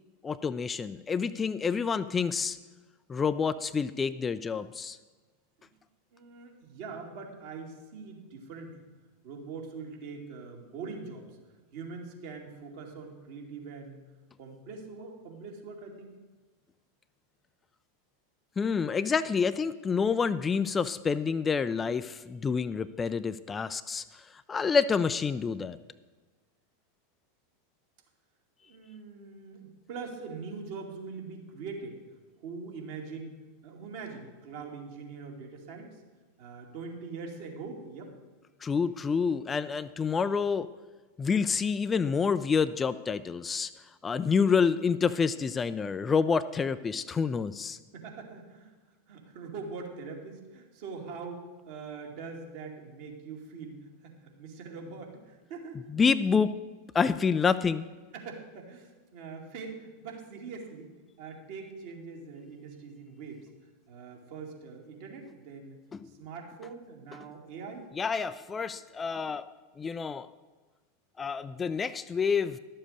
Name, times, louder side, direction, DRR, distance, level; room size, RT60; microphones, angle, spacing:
voice 1, 0.2-2.6 3.1-5.0 18.6-25.8 38.6-40.7 41.2-43.7 44.0-47.8 55.9-56.5 56.9-57.9 65.9-66.1 68.0-69.5 69.8-70.3 71.2-72.6, left 5 dB, 20° left, 13 dB, 0.4 m, -28 dB
voice 2, 6.1-8.8 9.2-11.3 11.7-14.0 14.4-16.2 28.6-32.0 32.4-33.4 33.6-36.0 36.4-38.1 47.9-48.7 49.1-53.8 54.0-55.8 58.1-65.8 66.0-67.9, right 4 dB, 55° right, 1 dB, 2.4 m, -43 dB
12.0 x 7.4 x 6.6 m, 1.3 s
figure-of-eight pair, 90°, 0 cm